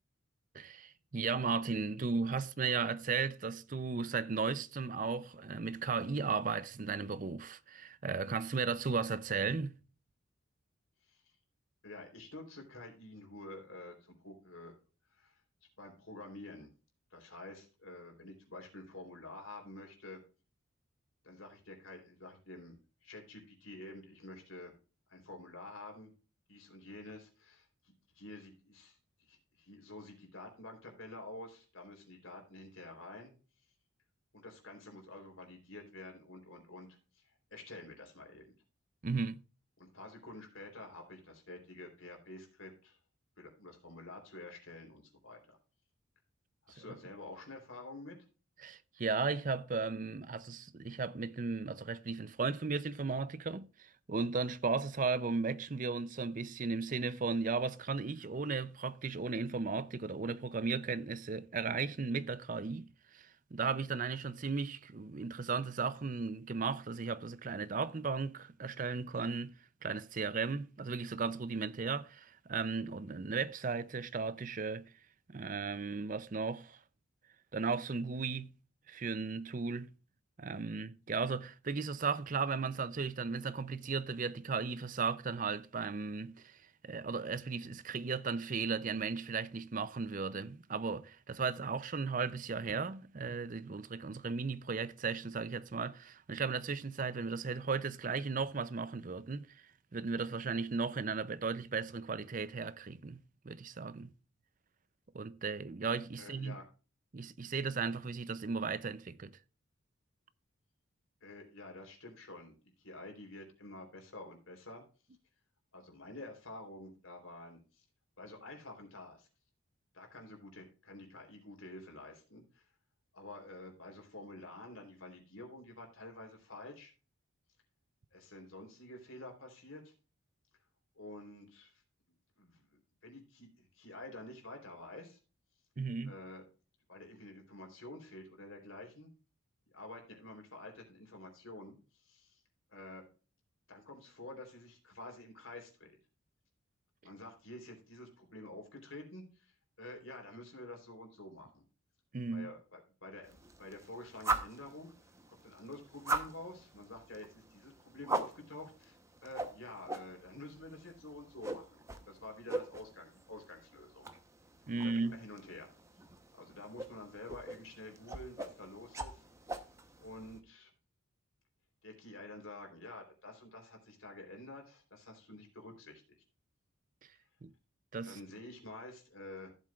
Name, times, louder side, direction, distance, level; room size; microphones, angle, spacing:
voice 1, 0.5-9.8 39.0-39.4 46.9-47.0 48.6-74.9 75.3-76.8 77.5-78.5 78.9-79.9 80.4-99.6 99.9-104.1 105.1-106.6 107.1-109.3 135.8-136.1 152.1-152.5 164.7-165.2 177.4-177.5 177.9-178.2, right 4 dB, 40° right, 0.5 m, -36 dB
voice 2, 11.8-14.7 15.1-15.4 15.8-16.7 17.1-20.2 21.2-22.8 23.0-24.7 25.1-26.1 26.5-33.3 34.3-38.5 39.8-43.0 43.4-45.6 46.6-48.2 106.2-106.6 111.2-114.8 115.7-117.8 118.2-119.3 119.9-122.7 123.1-126.9 128.1-129.9 131.0-131.7 132.4-135.2 136.0-136.4 136.9-139.1 139.7-142.4 142.7-143.1 143.7-146.0 147.0-151.6 152.3-164.1 164.7-165.7 166.3-169.2 170.0-170.7 171.8-176.2 178.1-179.5, left 2 dB, 75° left, 3.7 m, -49 dB
sound 1, 153.2-170.4, right 2 dB, 15° right, 0.9 m, -42 dB
15.0 x 7.6 x 2.4 m
head